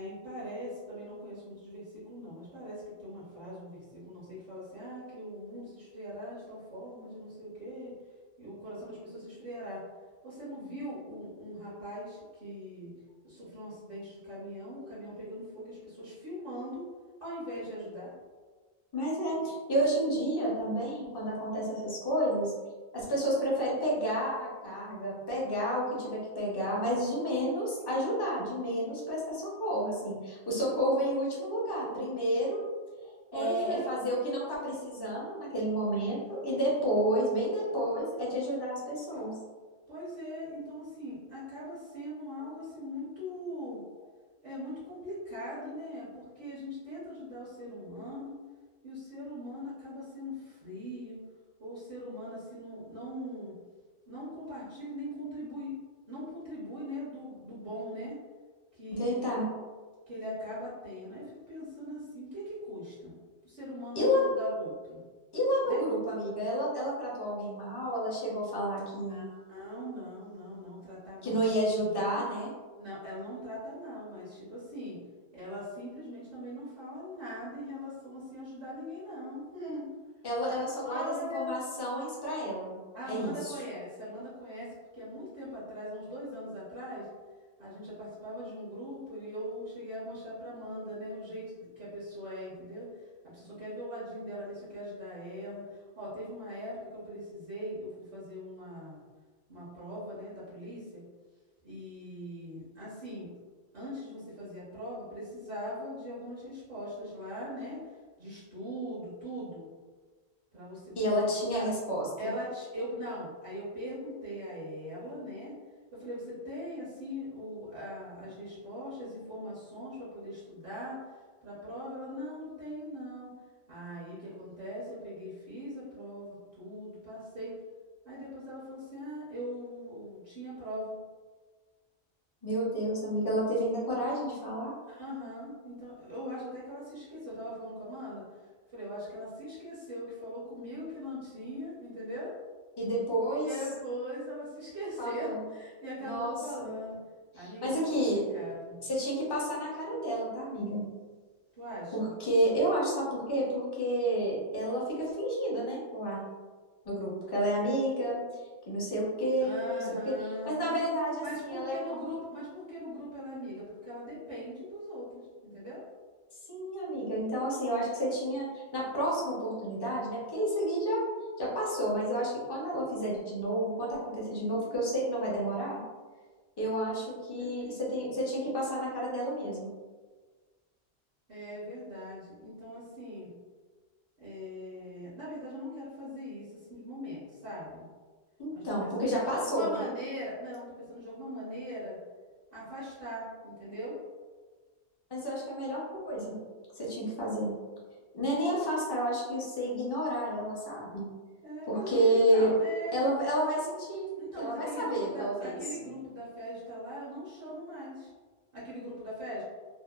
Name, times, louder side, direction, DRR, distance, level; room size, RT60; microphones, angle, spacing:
voice 1, 0.0-7.9 8.4-9.8 10.2-12.9 13.2-16.9 17.2-18.1 33.3-33.9 39.1-39.2 39.9-43.8 44.4-48.4 48.8-51.2 51.6-53.5 54.1-55.7 56.1-58.2 58.7-59.4 60.1-63.1 63.4-65.0 65.7-65.8 69.1-71.5 72.0-72.4 72.8-75.0 75.3-79.9 80.8-81.5 82.9-87.1 87.6-93.1 93.3-99.0 99.5-101.0 101.6-103.3 103.7-107.9 108.2-109.7 110.5-111.3 111.5-111.7 112.2-115.6 115.9-121.0 121.4-123.3 123.7-127.5 128.0-131.0 134.9-138.2 138.7-142.3 143.3-147.0 147.3-148.7 151.6-152.1 159.4-160.8 161.2-165.8 174.4-174.7 177.4-177.8 181.3-183.3 184.2-187.8 188.5-192.0 192.5-194.0 201.4-203.0 204.2-208.1 208.5-209.4, equal, 55° right, -8 dB, 0.9 m, -41 dB
voice 2, 18.9-22.5 22.9-32.6 33.3-39.4 58.9-59.4 63.9-64.3 65.3-69.2 71.2-72.5 80.2-82.8 83.1-83.5 111.0-112.3 132.4-134.7 142.8-143.5 145.0-145.4 146.0-146.7 147.4-148.2 148.8-150.8 151.9-156.2 156.9-158.2 158.7-160.1 160.4-162.0 166.5-171.0 171.4-175.8 176.6-179.7 188.4-189.9 195.1-196.4 196.8-197.5 198.1-201.0 201.7-202.5 202.9-204.1 204.4-205.5, equal, 30° left, -4 dB, 0.4 m, -30 dB
2.7 x 2.1 x 2.2 m, 1.4 s
omnidirectional pair, 1.2 m